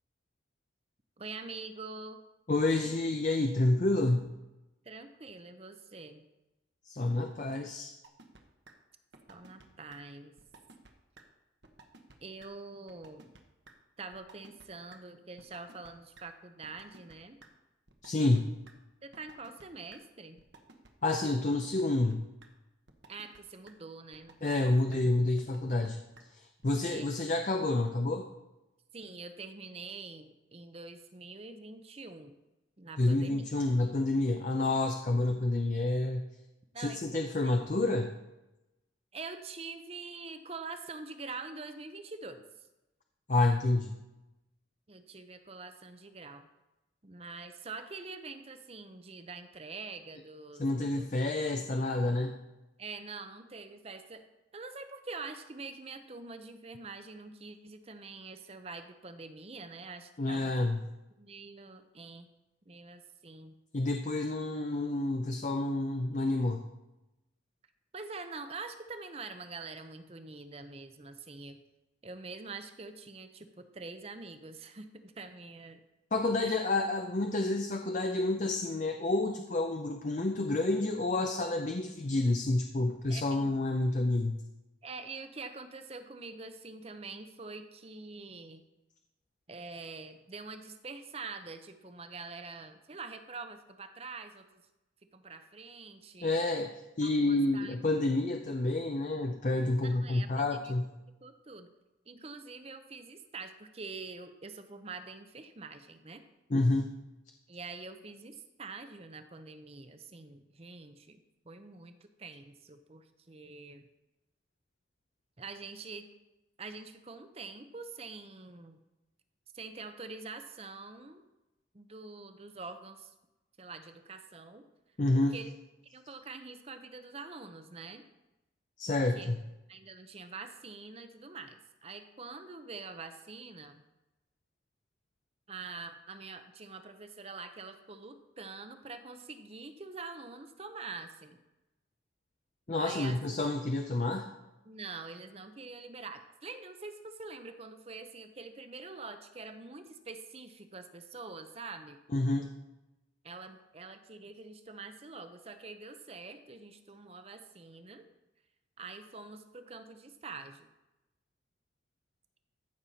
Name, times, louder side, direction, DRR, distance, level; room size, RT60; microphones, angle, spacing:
voice 1, 1.2-2.2 4.8-6.2 9.3-10.3 12.2-13.3 14.0-17.4 19.0-20.4 23.1-24.7 26.8-27.1 28.9-32.3 32.8-33.4 36.7-37.6 39.1-42.4 44.9-46.5 47.0-50.6 50.9-51.0 51.4-51.5 52.8-54.2 54.5-60.7 61.2-62.3 62.7-63.6 67.9-71.6 72.0-75.8 76.4-76.6 83.1-83.5 84.8-88.6 89.5-94.6 95.1-96.3 97.0-97.8 98.2-98.3 99.8-100.8 101.2-101.7 102.1-106.2 107.5-108.3 108.6-111.2 111.4-113.9 115.4-116.1 116.6-118.8 119.5-121.2 121.7-123.1 123.6-124.6 125.3-125.5 125.8-128.0 128.9-129.3 129.7-133.8 135.5-141.4 142.7-143.2 144.6-152.0 153.2-158.1 158.8-160.7, right 4 dB, 30° right, 9 dB, 0.7 m, -45 dB
voice 2, 2.5-4.3 6.8-7.9 18.0-18.5 21.0-22.2 24.4-26.0 26.3-28.3 33.0-36.2 36.8-38.1 43.3-43.9 50.6-52.4 60.2-60.8 63.7-66.6 76.1-84.4 96.2-96.7 97.0-100.9 106.5-106.9 125.0-125.3 128.8-129.4 142.7-144.3 152.1-152.5, left 2 dB, 40° left, 5 dB, 0.6 m, -29 dB
sound 1, 8.0-8.4 8.7-8.8 9.1-9.7 9.9-10.0 10.4-10.9 11.2-11.3 11.6-12.2 12.4-12.5 12.9-13.4 13.7-13.8 14.1-14.7 14.9-15.0 15.4-15.9 16.2-16.3 16.6-17.5 17.9-18.7 19.1-19.7 19.9-20.0 20.4-20.9 21.2-21.3 21.6-22.1 22.4-22.5 22.9-23.4 23.7-23.8 24.1-24.6 24.9-25.0 25.4-25.9 26.2-26.3 26.6-26.7, right 3 dB, 70° right, 1.2 m, -55 dB
14.5 x 6.8 x 4.2 m, 0.99 s
head